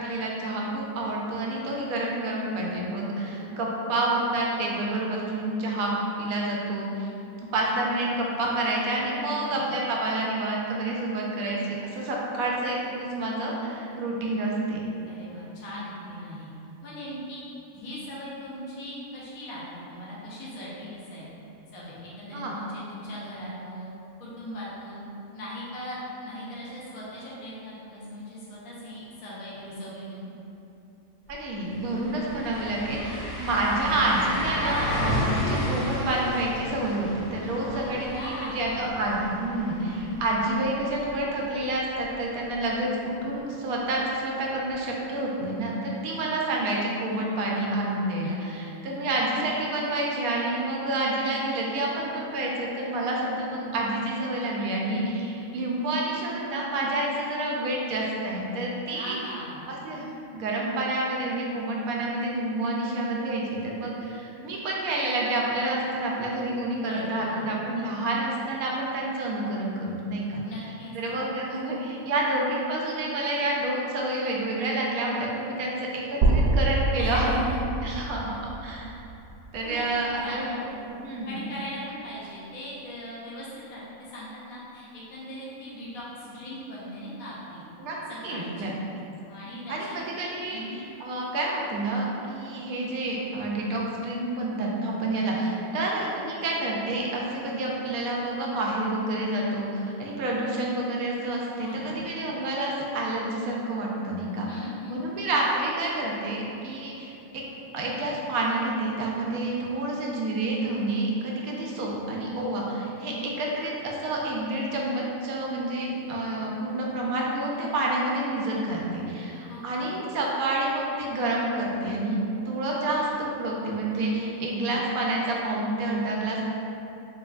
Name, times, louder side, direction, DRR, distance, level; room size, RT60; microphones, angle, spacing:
voice 1, 0.0-5.9 6.2-7.1 7.5-11.6 11.9-14.8 22.3-22.5 31.3-59.2 59.7-70.4 70.9-77.5 77.8-78.9 79.5-80.5 81.0-81.4 87.8-88.0 88.2-88.7 89.7-90.6 91.0-107.4 107.7-126.4, right 2 dB, 80° right, -2 dB, 1.1 m, -28 dB
voice 2, 9.3-9.6 15.0-16.5 16.8-17.4 17.7-21.3 21.7-23.9 24.2-25.0 25.3-30.3 37.7-38.9 58.9-59.7 66.8-67.5 70.4-71.0 77.0-77.5 79.6-80.8 81.3-87.6 88.1-88.8 89.3-90.0 90.5-90.8 101.6-102.0 104.5-105.0 113.1-113.3 119.5-119.9, equal, 80° left, -7 dB, 1.2 m, -39 dB
sound 1, 31.3-31.4 31.7-41.5 41.8-41.9 44.7-44.8, equal, 50° left, 1.0 m, -33 dB
sound 2, 76.2-80.2, right 2 dB, 60° right, 0.8 m, -26 dB
3.6 x 3.3 x 2.3 m, 2.9 s
omnidirectional pair, 1.5 m